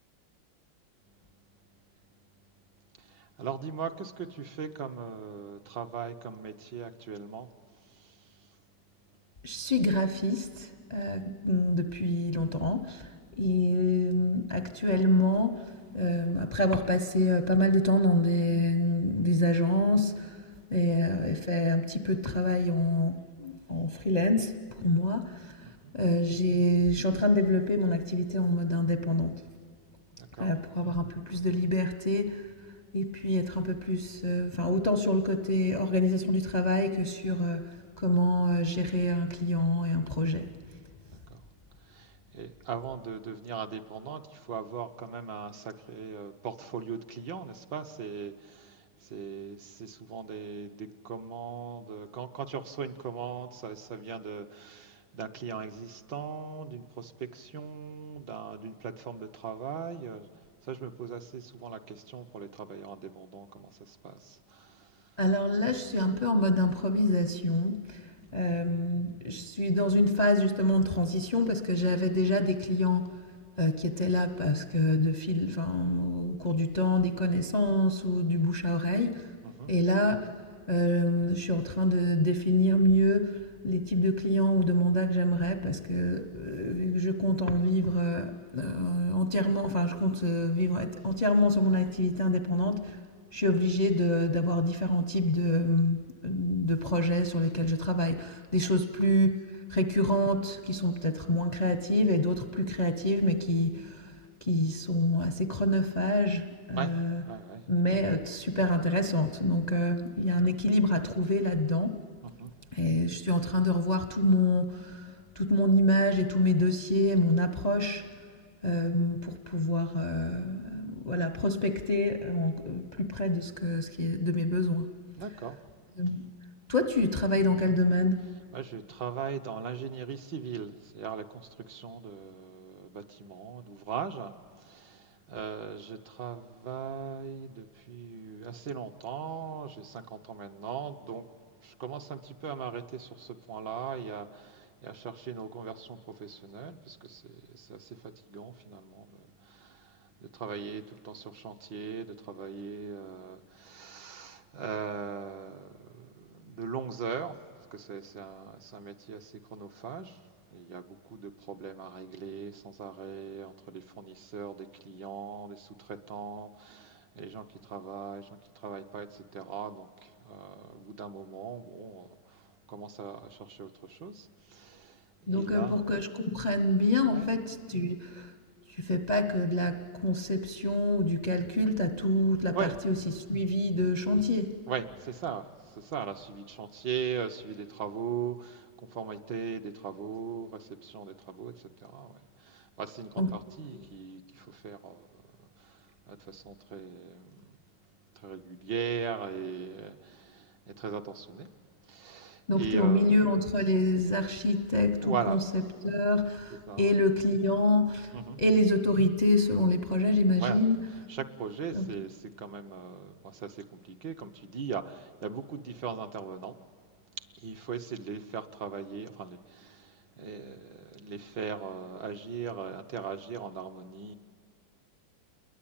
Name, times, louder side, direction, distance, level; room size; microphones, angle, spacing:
voice 1, 3.0-7.5 7.8-8.5 25.8-25.9 30.2-30.5 41.3-41.4 41.8-60.3 60.6-65.2 68.3-68.4 79.4-79.7 98.6-98.7 106.7-107.7 109.7-109.9 110.3-110.4 112.2-112.5 125.2-125.6 128.5-134.3 134.6-141.2 141.6-157.4 157.7-175.8 177.1-177.3 182.5-182.7 184.7-197.5 198.1-201.5 201.9-203.2 205.0-205.4 206.7-207.0 208.1-208.4 210.4-210.8 211.1-216.6 217.4-224.2, right 7 dB, 65° right, 1.5 m, -39 dB
voice 2, 9.4-13.1 13.4-15.7 15.9-20.4 20.7-25.6 25.9-29.4 30.4-32.4 32.9-40.5 65.2-68.0 68.3-73.1 73.6-79.3 79.7-80.3 80.7-93.0 93.3-99.4 99.7-104.1 104.4-107.2 107.7-112.0 112.7-118.0 118.6-124.9 126.0-126.3 126.7-128.3 175.3-178.3 178.8-184.5 193.2-193.3 202.5-205.4 205.8-210.8 211.7-211.8, left 1 dB, 35° left, 0.6 m, -27 dB
29.5 x 21.5 x 8.8 m
omnidirectional pair, 2.3 m